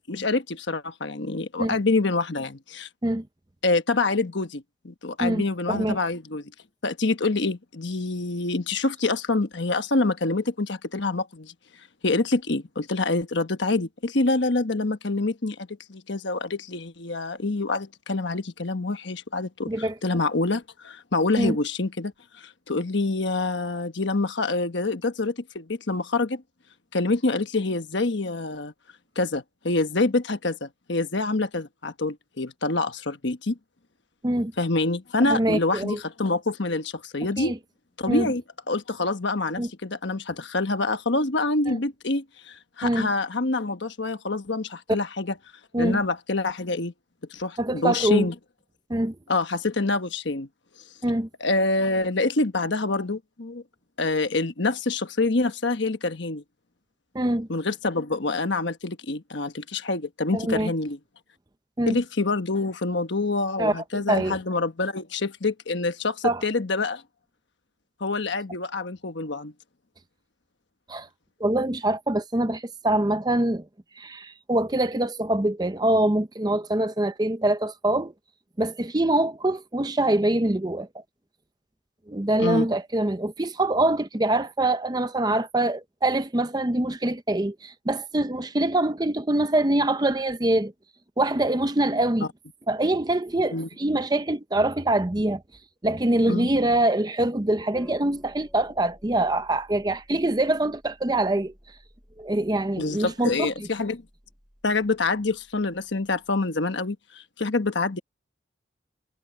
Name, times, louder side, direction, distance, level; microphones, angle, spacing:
voice 1, 0.1-2.9 3.6-6.5 6.8-11.5 12.0-19.7 20.0-22.1 22.4-26.4 26.9-28.7 29.2-33.6 34.6-37.5 38.0-45.3 45.8-46.9 47.3-48.3 49.3-50.5 51.4-53.6 54.0-56.4 57.5-61.0 61.9-67.0 68.0-69.5 82.4-82.7 92.2-92.3 93.5-93.7 96.3-96.5 102.8-104.0 104.6-108.0, left 3 dB, 60° left, 1.2 m, -26 dB
voice 2, 5.2-6.0 19.7-19.9 21.4-21.6 34.2-34.5 35.2-36.0 37.4-37.6 38.1-38.3 39.6-39.7 41.7-41.8 42.8-43.1 44.9-45.0 45.7-46.0 47.6-48.3 48.9-49.2 51.0-51.3 57.1-57.5 60.3-60.7 61.8-62.0 63.6-64.4 66.2-66.4 70.9-71.1 71.4-73.6 74.0-78.1 78.6-81.0 82.1-90.7 91.2-92.3 92.7-95.4 95.8-101.5 102.2-103.7, right 1 dB, 20° right, 0.6 m, -24 dB
sound 1, 97.7-106.3, equal, ahead, 4.9 m, -54 dB
head